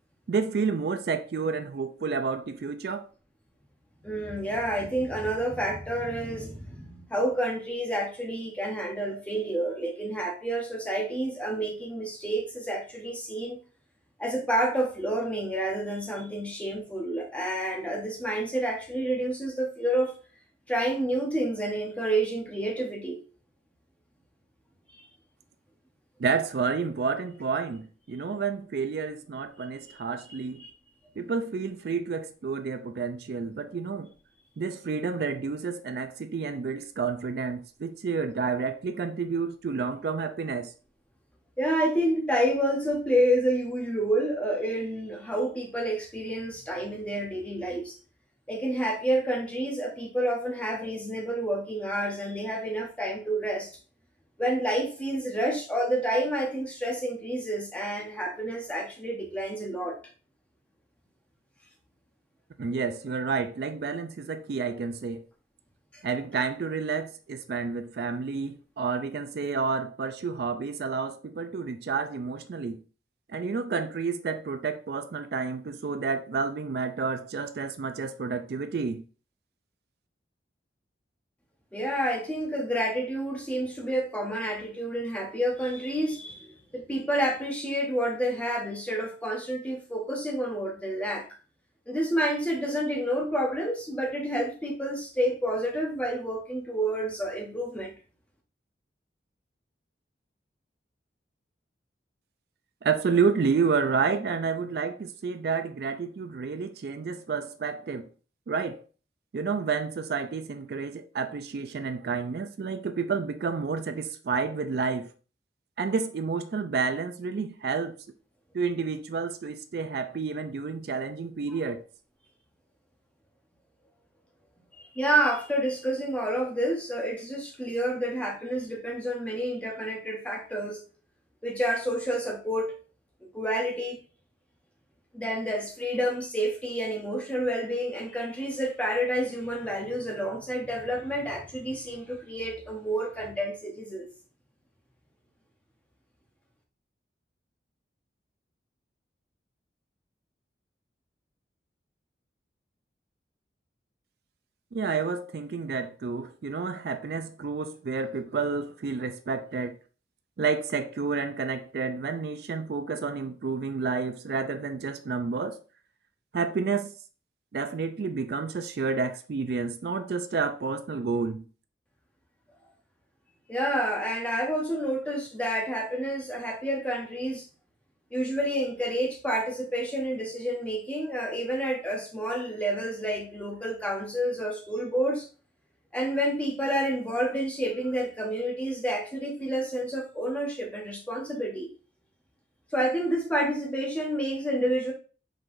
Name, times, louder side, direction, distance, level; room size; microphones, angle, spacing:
voice 1, 0.3-3.1 26.2-30.6 31.2-34.1 34.6-40.7 62.6-65.2 66.0-72.8 73.3-79.0 102.8-108.1 108.5-108.8 109.3-115.1 115.8-118.0 118.5-121.8 154.7-159.8 160.4-165.6 166.3-166.9 167.5-171.4, right 5 dB, 60° right, 0.3 m, -30 dB
voice 2, 4.0-13.6 14.2-20.1 20.7-23.2 30.6-30.7 41.6-48.0 48.5-53.7 54.4-60.0 65.9-66.0 81.7-91.3 91.9-97.9 124.7-130.8 131.4-132.8 133.3-134.0 135.1-144.1 173.5-177.4 178.1-185.3 185.9-191.7 192.7-194.9, right 1 dB, 5° left, 0.7 m, -29 dB
4.8 x 3.7 x 2.5 m
head